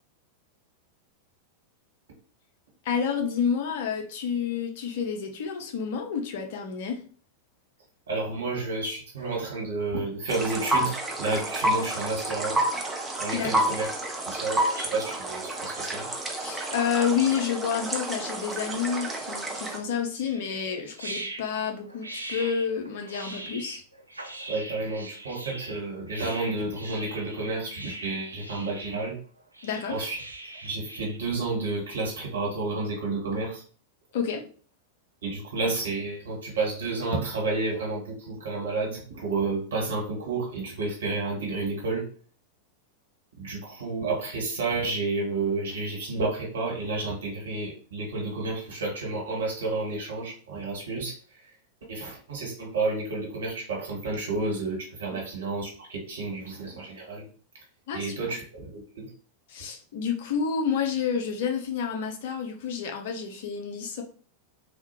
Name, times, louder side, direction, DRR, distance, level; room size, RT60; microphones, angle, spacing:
voice 1, 2.8-7.0 13.3-13.6 16.4-23.8 29.6-30.0 34.1-34.4 55.1-55.2 57.9-58.1 59.5-64.0, left 7 dB, 55° left, 3 dB, 0.6 m, -29 dB
voice 2, 8.1-12.6 13.2-13.9 14.2-16.1 24.5-29.2 29.9-30.2 30.6-33.6 35.2-42.1 43.4-51.5 51.9-57.2 57.9-59.1, right 3 dB, 65° right, -1 dB, 1.3 m, -31 dB
sound 1, 10.3-19.8, right 1 dB, 10° right, 0.6 m, -30 dB
sound 2, 20.2-31.2, right 2 dB, 85° right, 0.4 m, -41 dB
3.4 x 2.3 x 2.9 m, 0.41 s
figure-of-eight pair, 90°, 0 cm